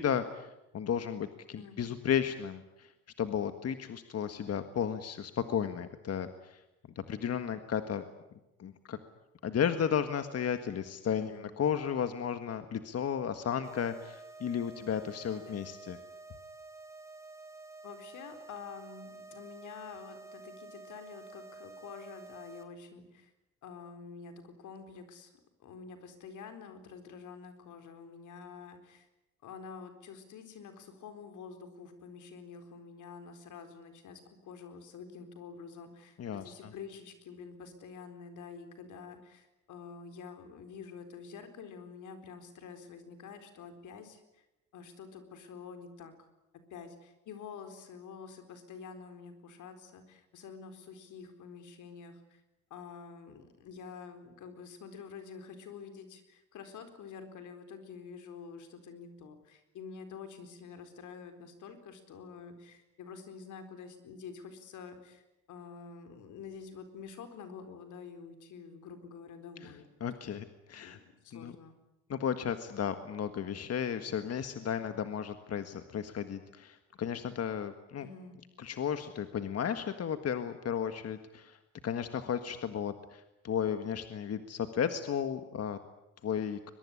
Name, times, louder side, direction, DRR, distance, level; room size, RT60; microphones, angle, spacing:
voice 1, 0.0-2.9 3.2-6.6 6.9-8.0 8.6-9.0 9.4-11.3 11.6-16.0 36.2-36.7 69.6-69.7 70.0-71.0 71.3-71.5 72.1-78.1 78.6-81.6 81.8-85.8 86.2-86.6, left 8 dB, 55° left, 9 dB, 1.7 m, -34 dB
sound 1, 13.6-22.6, right 3 dB, 10° right, 4.0 m, -50 dB
voice 2, 17.8-23.3 23.6-25.3 25.6-29.1 29.4-44.4 44.7-46.3 46.5-52.4 52.7-70.0 70.8-71.7 78.0-78.3, left 5 dB, 80° left, 8 dB, 4.2 m, -48 dB
22.5 x 22.0 x 9.8 m, 0.96 s
cardioid pair, 90°, 30 cm